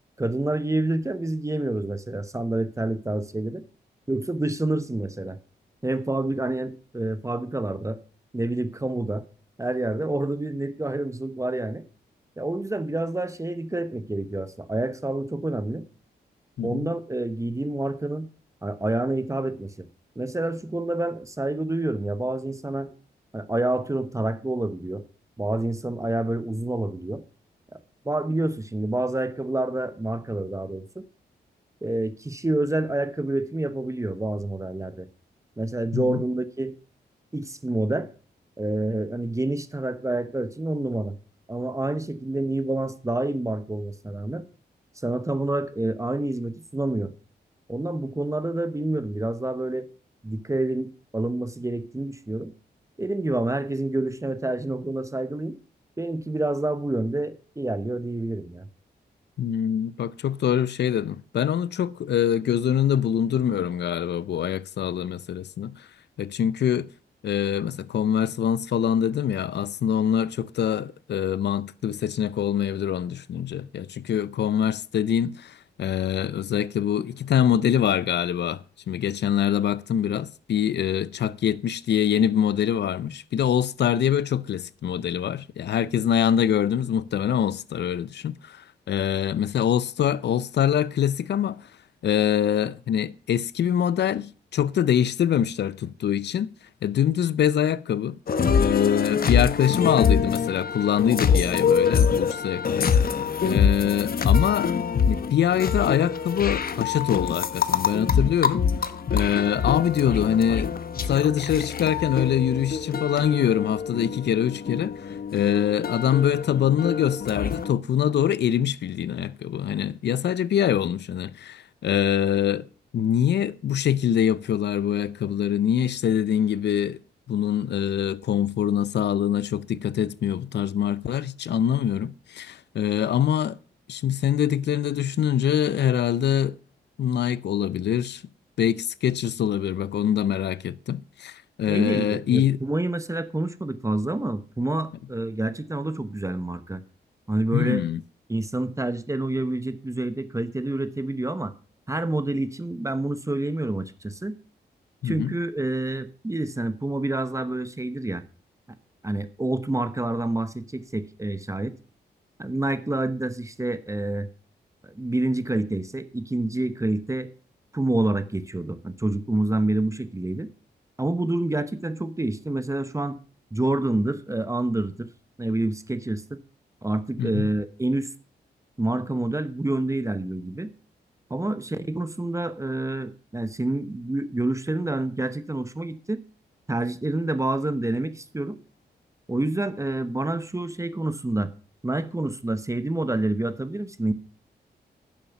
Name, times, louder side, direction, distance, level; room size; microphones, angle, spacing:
voice 1, 0.2-3.6 4.1-5.4 5.8-8.0 8.3-9.3 9.6-11.8 12.4-15.9 16.6-18.3 18.6-19.9 20.2-22.9 23.3-25.1 25.4-27.2 27.7-27.8 28.0-31.0 31.8-35.1 35.6-36.8 37.3-38.1 38.6-41.2 41.5-44.5 45.0-47.1 47.7-49.9 50.2-52.5 53.0-55.6 56.0-58.7 141.7-146.8 147.3-147.8 148.3-151.5 151.9-154.3 155.0-158.2 159.0-161.7 162.4-164.3 164.8-167.3 167.7-170.5 171.0-173.2 173.5-175.1 175.4-176.4 176.8-178.1 178.8-180.7 181.3-186.2 186.7-188.6 189.3-191.5 191.8-194.1, right 2 dB, 15° right, 1.1 m, -28 dB
voice 2, 16.6-16.9 35.9-36.2 59.4-65.9 66.2-66.9 67.2-91.7 92.0-96.5 96.8-98.2 98.6-103.0 103.4-104.7 105.1-108.6 109.1-122.7 122.9-127.0 127.3-133.6 133.9-136.6 137.0-138.2 138.6-142.6 147.5-148.0 155.0-155.3 177.2-177.4, left 9 dB, 75° left, 0.6 m, -24 dB
sound 1, 98.3-117.7, left 6 dB, 55° left, 1.0 m, -25 dB
10.5 x 7.3 x 5.9 m
cardioid pair, 65°, 18 cm